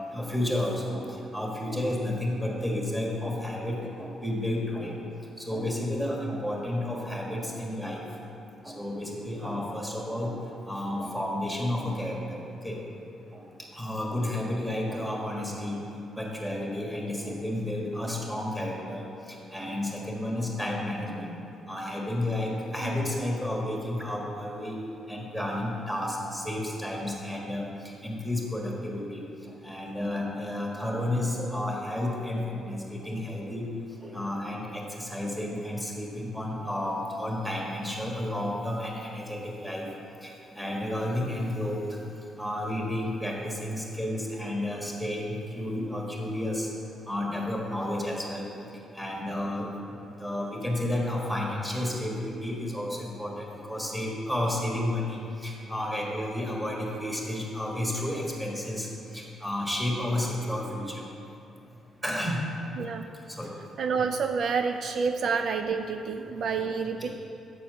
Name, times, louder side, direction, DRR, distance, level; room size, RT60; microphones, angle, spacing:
voice 1, 0.1-1.1 1.3-4.9 5.5-8.0 8.6-10.3 10.6-12.8 13.7-15.8 16.2-19.0 19.5-21.3 21.7-24.8 25.1-27.7 28.0-29.2 29.6-33.6 34.0-39.9 40.2-40.3 40.6-41.8 42.4-46.7 47.1-48.5 48.9-49.7 50.2-58.9 59.1-61.0 62.0-62.4 63.4-63.5 67.0-67.1, left 1 dB, 5° right, -2 dB, 1.7 m, -31 dB
voice 2, 62.8-63.1 63.8-67.1, right 5 dB, 60° right, 6 dB, 0.3 m, -28 dB
8.3 x 4.3 x 6.6 m, 2.6 s
cardioid pair, 90°, 0 cm